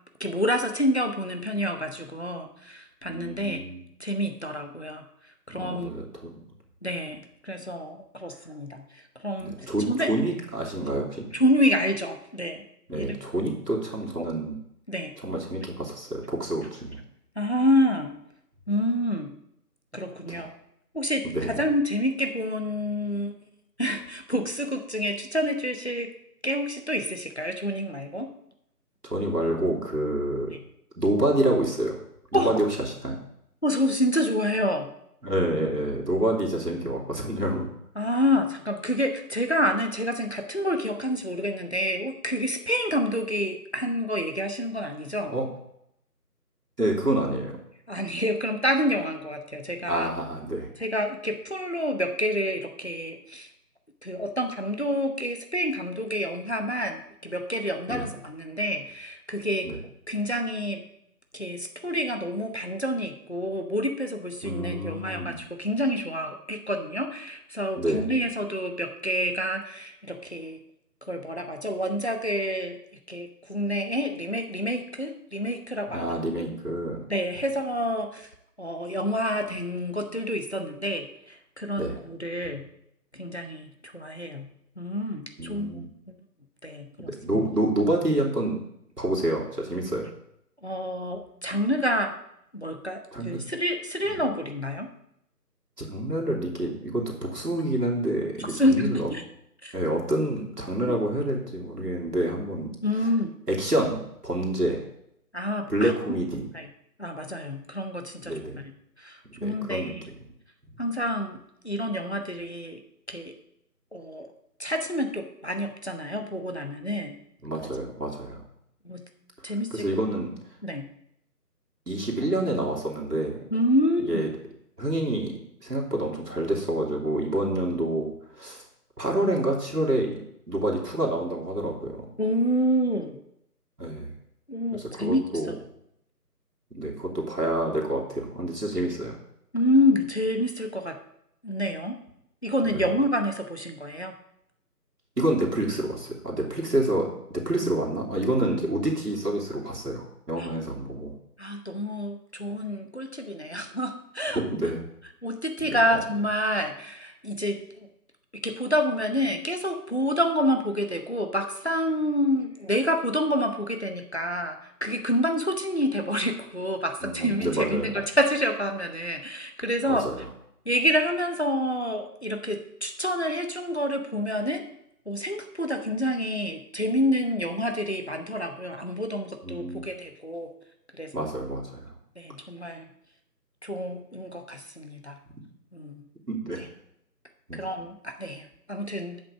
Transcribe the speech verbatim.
이렇게 몰아서 챙겨보는 편이어가지고 봤는데 재미있더라고요. 그럼 네, 그래서 그렇습니다. 그럼 존, 선배... 존윅 아신가요 혹시? 존윅 알죠. 네. 네, 존윅도 참 저는 네. 정말 재밌게 봤었어요. 복수극 중에. 아, 음, 그렇군요. 혹시 네. 가장 재밌게 본 복수극 중에 추천해 주실 게 혹시 또 있으실까요? 존윅 말고? 존윅 말고 그 노바디라고 있어요. 노바디 어? 혹시 아시나요? 어, 저 진짜 좋아해요. 네, 네, 노바디 진짜 재밌게 봤거든요. 아, 잠깐, 그게 제가 아는, 제가 지금 같은 걸 기억하는지 모르겠는데 그게 스페인 감독이 한 거 얘기하시는 건 아니죠? 어? 네, 그건 아니에요. 아니에요? 그럼 다른 영화인 것 같아요. 제가 아, 네. 제가 이렇게 풀로 몇 개를 이렇게 그 어떤 감독의, 스페인 감독의 영화만 이렇게 몇 개를 연달아서 네. 봤는데 그게 네. 굉장히 이렇게 스토리가 너무 반전이 있고 몰입해서 볼 수 있는 음... 영화여가지고 굉장히 좋아했거든요. 그래서 네. 국내에서도 몇 개가 이렇게 그걸 뭐라고 하죠? 원작을 이렇게 국내에 리메, 리메이크? 리메이크라고 하나? 아, 리메이크. 네, 해서 어, 영화된 것들도 있었는데 그런 네. 거를 굉장히 좋아해요. 음, 좀 네. 노, 노, 노바디 한번 봐보세요. 진짜 재밌어요. 어, 장르가 뭘까? 장르? 그 스릴, 스릴러물인가요? 장르를 이게 이것도 복수이긴 한데 장르가 네, 어떤 장르라고 해야 될지 모르겠는데 한번 음. 액션, 범죄, 아, 블랙 코미디. 아, 맞아요. 그런 거 진짜 네네. 좋아요. 좋은데 네, 항상 이런 영화들이 이렇게 어, 찾으면 또 많이 없잖아요. 보고 나면은. 맞아요, 맞아요. 뭐 재밌지. 그래서 이거는 네. 이십일 년에 나왔었는데 음. 이게 흥행이 생각보다 엄청 잘 됐어가지고 이번 연도 팔월인가 칠월에 노바디 투가 나온다고 하더라고요. 오. 네. 오, 그래서 재밌어. 그것도 네, 그것도 봐야 될 것 같아요. 근데 진짜 재밌어요. 음, 재밌을 것 같네요. 이거는 네. 영화관에서 보신 거예요? 이건 넷플릭스로 봤어요. 아, 넷플릭스에서 넷플릭스로 봤나? 아, 이거는 이제 오티티 서비스로 봤어요. 영화관에서 안 보고. 아, 너무 좋은 꿀팁이네요. 네. 오티티가 네. 정말 이제 이렇게 보다 보면은 계속 보던 것만 보게 되고 막상 내가 보던 것만 보게 되니까 그게 금방 소진이 돼버리고 막상 재미, 네, 재밌는 걸 찾으려고 하면은 그래서 맞아요. 얘기를 하면서 이렇게 추천을 해준 거를 보면은 어, 생각보다 굉장히 재밌는 영화들이 많더라고요. 안 보던 것도 음. 보게 되고 그래서 맞아요, 맞아요. 네, 정말 좋은 것 같습니다. 음. 네. 그럼 아, 네. 아무튼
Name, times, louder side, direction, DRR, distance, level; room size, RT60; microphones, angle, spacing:
voice 1, 0.2-3.6 4.0-5.0 5.5-6.0 6.8-10.1 11.3-12.6 12.9-13.2 14.2-14.3 14.9-15.1 17.4-18.1 18.7-19.3 19.9-20.5 20.9-23.3 23.8-26.1 26.4-28.3 30.5-30.6 32.3-32.5 33.6-34.9 38.0-45.3 47.9-50.1 50.8-53.5 54.0-59.7 60.1-60.8 61.3-70.6 71.0-72.8 73.1-76.1 77.1-78.3 78.6-82.7 83.1-84.5 84.8-86.2 86.6-87.5 90.6-92.1 92.5-94.9 98.4-99.2 99.6-99.7 100.8-101.0 102.8-103.3 105.3-106.2 106.5-106.7 107.0-108.7 109.0-110.1 110.8-112.8 113.1-113.3 113.9-114.3 114.6-117.1 117.6-117.7 118.8-119.1 119.4-119.9 120.6-120.9 123.5-124.3 132.2-133.2 134.5-135.6 139.5-141.0 141.4-142.0 142.4-144.2 150.4-150.5 151.4-154.4 155.2-157.9 158.4-170.0 170.7-174.6 175.1-180.5 181.0-181.1 182.2-182.8 183.6-185.2 185.7-186.0 187.5-189.2, equal, 40° left, 5 dB, 0.9 m, -28 dB
voice 2, 3.1-3.8 5.6-6.4 9.4-11.3 12.9-14.6 15.2-17.0 20.3-20.5 21.3-21.5 29.0-30.5 31.0-32.0 32.3-32.7 33.0-33.2 35.2-37.7 45.3-45.4 46.8-47.6 49.9-50.7 57.9-58.1 59.6-59.8 64.4-65.4 67.8-68.1 75.9-77.0 81.8-82.0 85.4-85.9 87.0-88.6 89.0-90.1 93.1-93.4 95.8-99.1 99.7-102.7 103.5-104.8 105.7-106.5 108.2-108.6 109.4-109.9 117.4-118.4 119.7-120.3 121.9-123.4 124.0-124.3 124.8-125.3 125.6-128.1 128.4-128.6 129.0-130.1 130.5-132.0 133.8-134.1 134.7-135.5 136.7-139.2 142.6-142.9 145.2-151.1 154.3-154.8 155.9-156.0 167.0-167.9 169.8-170.3 179.4-179.8 181.1-181.9 186.3-186.7 187.5-187.6, right 1 dB, 75° right, -1 dB, 3.0 m, -28 dB
8.0 x 5.9 x 7.0 m, 0.77 s
figure-of-eight pair, 175°, 48 cm